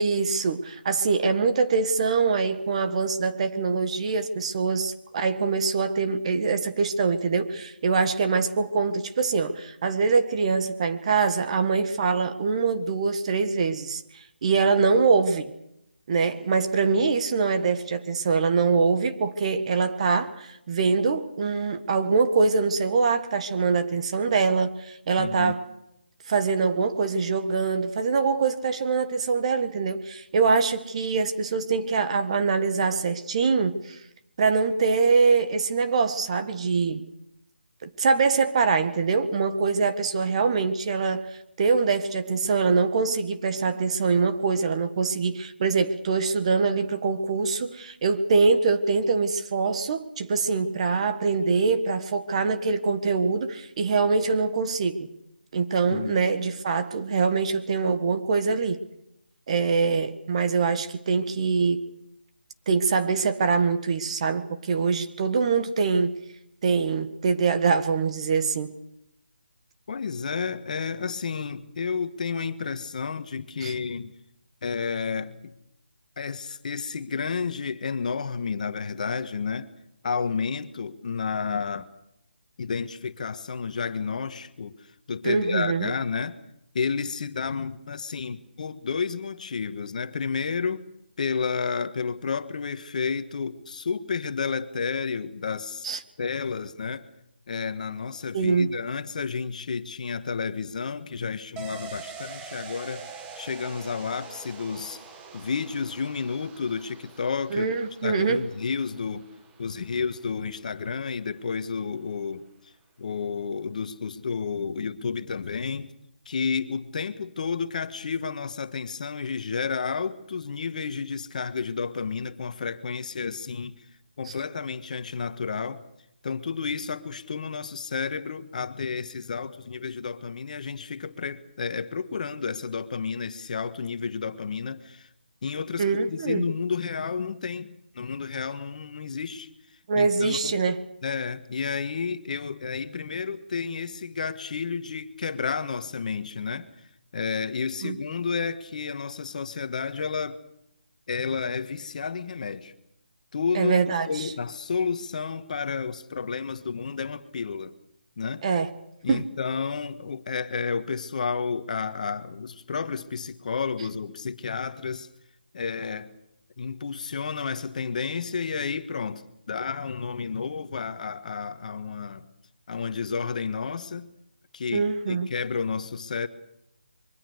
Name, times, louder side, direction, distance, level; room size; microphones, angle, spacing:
voice 1, 0.0-14.0 14.4-15.5 16.1-25.6 26.3-34.0 34.4-37.0 37.8-41.3 41.6-55.1 55.5-58.8 59.5-61.8 62.7-66.1 66.6-68.7 73.6-73.7 85.2-85.9 95.8-96.0 98.3-98.7 107.5-108.4 135.8-136.4 139.9-140.9 147.8-148.0 153.5-154.1 158.4-158.7 159.1-159.3 174.7-175.3, right 4 dB, 35° right, 1.6 m, -24 dB
voice 2, 25.2-25.5 55.9-56.5 69.9-74.1 74.6-75.5 76.2-79.7 80.0-81.9 82.6-86.4 86.7-90.9 91.2-95.9 96.2-97.1 97.5-103.1 103.3-105.0 105.3-107.7 108.0-109.3 109.6-112.5 113.0-115.9 116.2-123.8 124.2-125.8 126.2-135.1 135.4-139.5 140.0-140.5 141.0-146.7 147.1-150.4 151.1-152.7 153.3-153.8 154.1-157.7 158.2-158.4 159.0-165.1 165.5-166.1 166.6-172.3 172.7-174.1 174.5-176.3, left 5 dB, 45° left, 1.4 m, -31 dB
sound 1, 101.6-111.0 111.3-111.4, right 5 dB, 10° right, 1.3 m, -45 dB
23.5 x 23.5 x 6.6 m
figure-of-eight pair, 165°, 6 cm